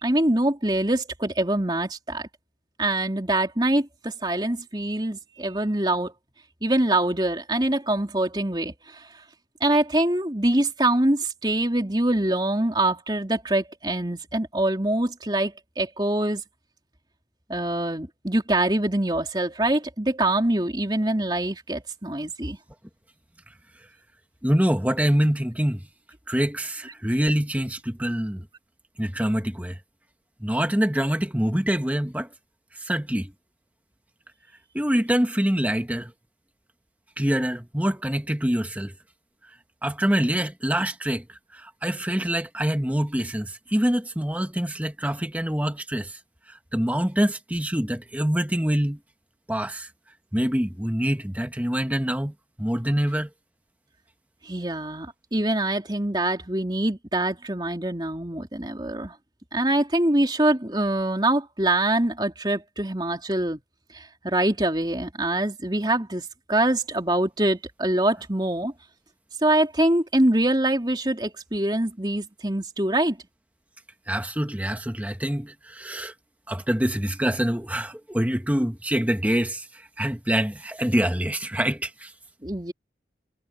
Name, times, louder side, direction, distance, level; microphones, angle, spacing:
voice 1, 0.0-2.3 2.8-6.1 6.6-9.0 9.6-16.4 17.5-22.6 54.4-59.1 59.5-63.6 63.9-68.7 69.4-73.2 82.4-82.7, right 1 dB, 25° right, 3.5 m, -24 dB
voice 2, 24.4-25.8 26.3-28.5 29.0-29.8 30.4-32.3 32.8-33.3 34.7-36.1 37.2-38.9 39.8-46.2 46.5-49.0 49.5-49.9 50.3-53.3 74.1-76.1 76.5-82.1, equal, 10° right, 1.5 m, -25 dB
head